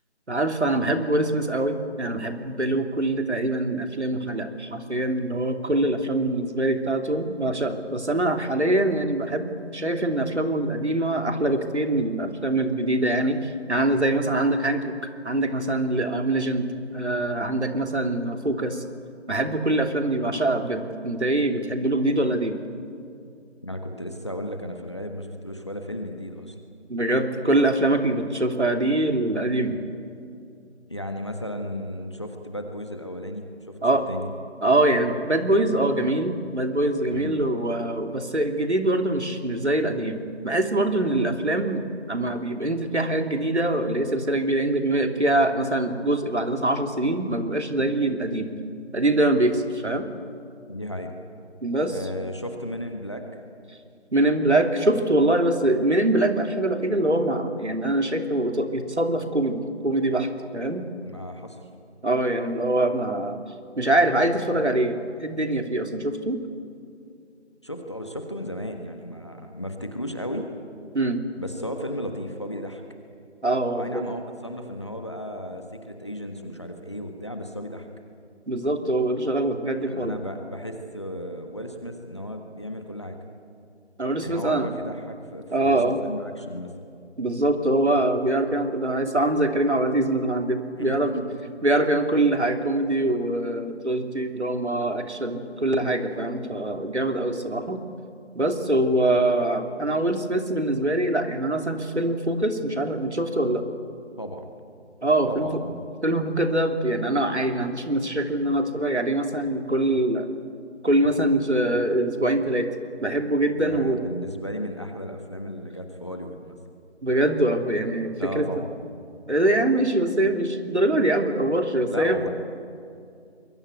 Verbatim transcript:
عارف انا بحب ويل سميث قوي، يعني بحب له كل تقريبا افلامه، حلقة حرفيا اللي هو كل الافلام بالنسبه لي بتاعته بعشقها. بس انا حاليا يعني بحب، شايف ان افلامه القديمه احلى بكتير من الافلام الجديده يعني. يعني زي مثلا عندك هانكوك، عندك مثلا ام ليجند، آه عندك مثلا فوكس. بحب كل الافلام دي بعشقها بجد. انت ايه بتحب له، جديد ولا قديم؟ انا كنت لسه اقول لك، انا في الغالب ما شفتلوش ولا فيلم جديد اصلا. بجد كل افلامك اللي بتشوفها دي القديمه؟ يعني مثلا شفت باد بويز الاولاني، شفتش اه. التاني. اه يعني باد بويز، اه جميل، باد بويز امم. جميل و- بس الجديد برضه مش مش زي القديم. بحس برضه ان الافلام لما بيبقى ينزل فيها حاجات جديده، اللي هي سلسله كبيره ينزل فيها مثلا جزء بعد مثلا عشر سنين، ما بيبقاش زي القديم. القديم دايما بيكسب، فاهم؟ دي حقيقة. بس آه شفت مان ان بلاك. من ان بلاك شفت والله، بس من ان بلاك بقى الحاجه الوحيده اللي هو مع، يعني انا شايفه يتص- يتصنف كوميدي، كوميدي بحت، فاهم؟ ما حصل. اه يعني اللي هو ما، مش عارف، عايز اتفرج عليه. ايه الدنيا فيه اصلا، شفته؟ شفته اه، بس شفته من زمان يعني ما ما افتكروش قوي. امم. بس هو فيلم لطيف، هو بيضحك. اه هو هو اي نعم، فيلم. هو متصنف ان هو بقى سيكريت ايجنتس ومش عارف ايه وبتاع، بس هو بيضحك. بالظبط، هو ملوش علاقه بالحاجات دي يعني خالص. انا ب- بحس آه، ويل سميث ان هو بيعمل كل حاجة. انا ويل يعني سميث هو انا. بيعرف يضحك في اه في مشهد اه فيلم اكشن مثلا. بالظبط، هو بيعرف يعمل كل حاجه، عامل زي كريم عبد العزيز مثلا عندنا، بيعرف بيعرف يعمل كل حاجه، كوميدي وتراجيدي دراما اكشن كل حاجه، فاهم؟ فجامد قوي الصراحه. بس هو، انا ويل سميث بالنسبه لي لا، يعني انا مثلا في فيلم فوكس، مش عارف انت شفته ولا لا. طبعا. اه فيلم فوق، طبعا. فيلم فوكس ده يعني انا عادي ما عنديش مشاكل ان انا اتفرج عليه مثلا كل كل مثلا اسبوعين ثلاثه، بحبه جدا. ده بالنسبة لي من أحلى الأفلام اللي جت في هوليوود مثلا. وبجد يعني اه فكره، طبعا. يعني ماشي، بس هي مش الدرجه دي يا عم، ما تقورش، بس لا هي هو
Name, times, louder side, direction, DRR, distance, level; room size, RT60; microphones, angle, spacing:
voice 1, 0.3-14.9 15.2-16.7 16.9-18.8 19.3-22.6 26.9-29.8 33.8-34.0 34.6-48.5 48.9-50.1 51.6-52.0 54.1-60.9 62.0-63.4 63.8-66.4 70.9-71.2 73.4-74.1 78.5-80.1 84.0-84.7 85.5-86.0 87.2-91.1 91.6-97.8 98.3-103.7 105.0-105.5 106.0-110.3 110.8-112.7 113.0-114.0 117.0-118.6 119.3-122.2, right 1 dB, 70° right, 5 dB, 3.1 m, -24 dB
voice 2, 23.6-26.5 30.9-33.8 34.1-34.3 37.1-37.3 50.7-51.1 51.9-53.3 61.0-61.6 67.6-70.5 71.4-72.8 73.7-77.9 79.8-83.2 84.2-86.7 90.7-91.2 104.2-104.5 105.3-105.7 113.5-116.5 118.2-118.7 121.9-122.3, equal, 25° left, 4 dB, 1.4 m, -34 dB
27.0 x 22.5 x 8.3 m, 2.4 s
figure-of-eight pair, 170°, 35 cm